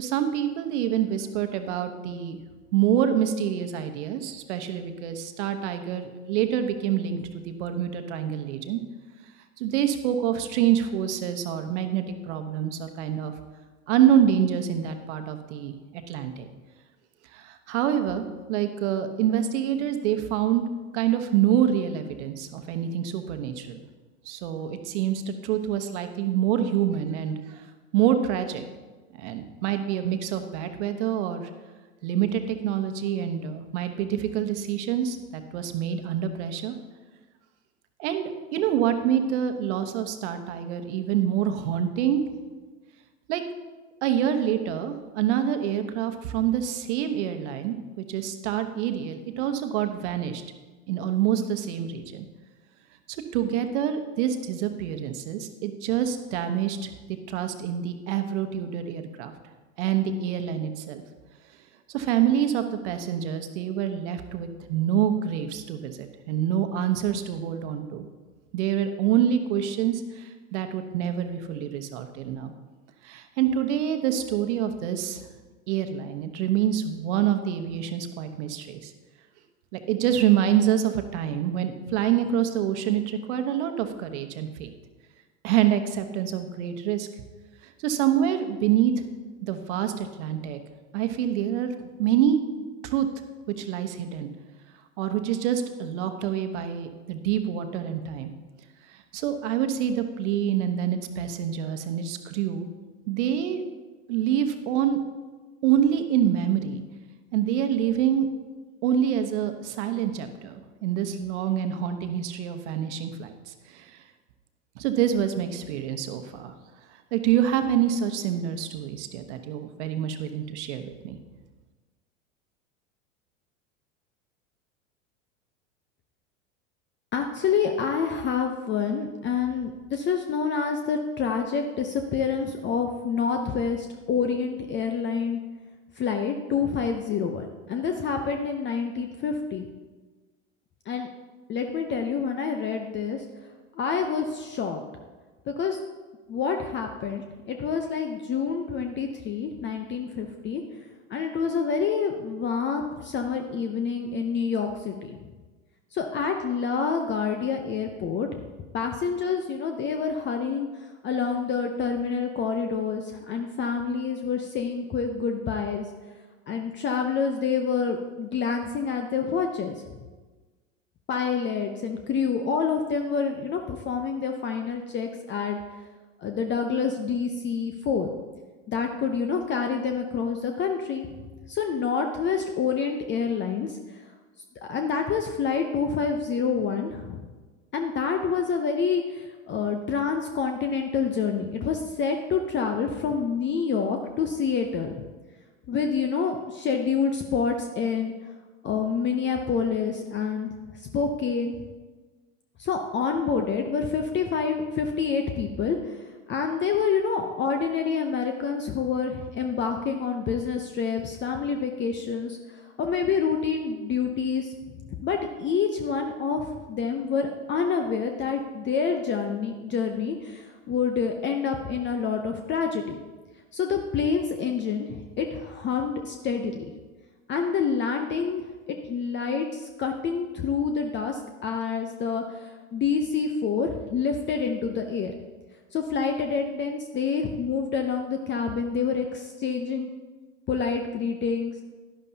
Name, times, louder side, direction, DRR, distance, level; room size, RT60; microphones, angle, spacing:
voice 1, 0.0-2.4 2.7-8.8 9.6-13.3 13.9-16.5 17.3-18.2 18.5-20.6 20.9-23.8 24.2-27.7 27.9-28.6 29.2-31.5 32.0-36.7 38.0-42.2 43.3-43.4 44.0-50.4 50.9-52.3 53.1-56.9 57.3-59.3 59.8-61.0 61.9-68.1 68.5-72.5 73.0-75.3 75.7-78.9 79.7-84.7 85.4-87.1 87.6-89.0 89.4-90.6 90.9-91.7 92.0-92.4 92.8-93.1 93.6-94.3 95.0-98.3 98.9-102.7 103.1-103.6 104.1-105.0 105.6-106.8 107.3-108.3 108.8-114.0 114.8-116.5 117.1-121.2, right 10 dB, 60° right, 7 dB, 1.1 m, -26 dB
voice 2, 127.1-135.4 136.0-139.7 140.9-141.1 141.5-143.3 143.7-144.8 145.5-145.8 146.3-150.6 151.1-155.2 155.9-158.5 158.7-165.9 166.5-169.8 171.1-175.6 176.2-178.1 178.7-181.1 181.5-184.1 184.6-187.2 187.7-195.0 195.7-198.1 198.6-201.6 202.6-214.5 214.8-223.0 223.5-226.7 227.3-228.4 228.8-235.1 235.7-239.9 240.5-241.5, left 6 dB, 30° left, 5 dB, 0.7 m, -27 dB
11.0 x 11.0 x 2.8 m, 1.3 s
hypercardioid pair, 90°, 38 cm